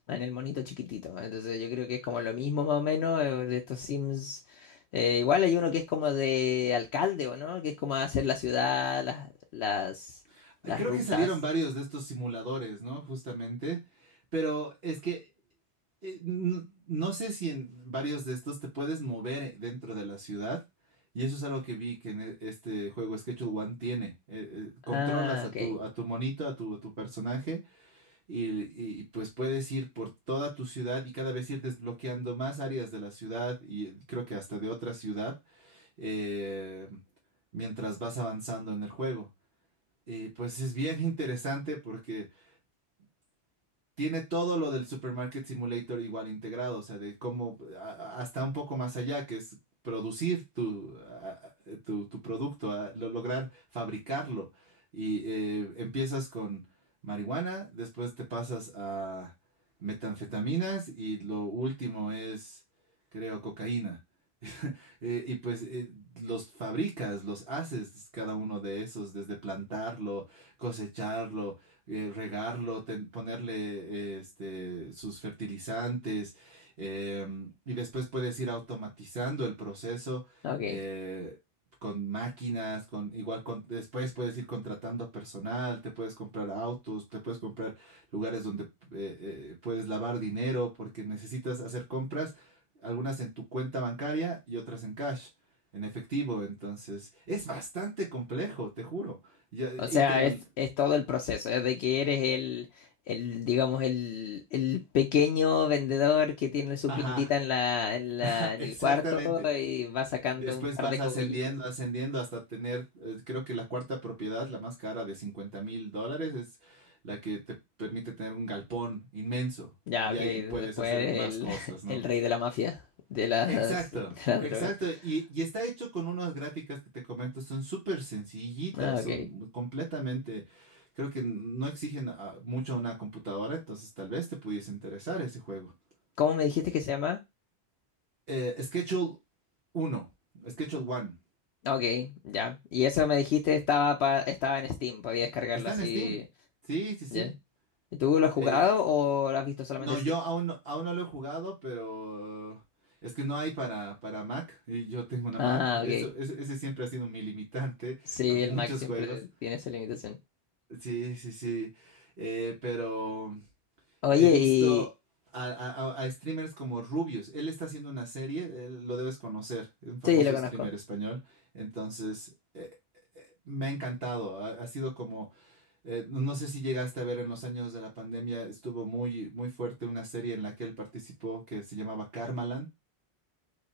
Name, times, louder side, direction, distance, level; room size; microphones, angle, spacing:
voice 1, 0.1-10.2 10.6-11.3 24.9-25.7 80.4-80.8 99.8-111.4 119.9-122.8 123.1-123.8 124.2-124.7 128.7-129.3 136.2-137.2 141.6-146.2 147.1-147.3 147.9-150.0 155.4-156.1 158.1-160.2 164.0-164.8 170.0-170.7, left 8 dB, 75° left, 0.8 m, -28 dB
voice 2, 10.3-15.2 16.0-20.6 21.1-37.0 37.5-39.3 40.1-42.5 44.0-49.6 49.8-56.6 57.0-59.3 59.8-62.6 63.1-64.0 64.4-80.2 80.6-81.4 81.8-92.5 92.8-95.3 95.7-100.4 106.9-107.3 108.2-109.5 110.4-119.7 120.1-122.0 123.5-126.8 127.1-135.7 138.3-139.2 139.7-140.1 140.3-141.1 145.6-146.2 146.7-147.3 148.4-148.6 149.8-152.6 153.0-159.2 160.8-163.4 164.1-164.9 165.3-172.3 172.5-172.7 173.1-182.7, right 2 dB, 65° right, 1.4 m, -35 dB
4.8 x 2.3 x 4.1 m
omnidirectional pair, 1.1 m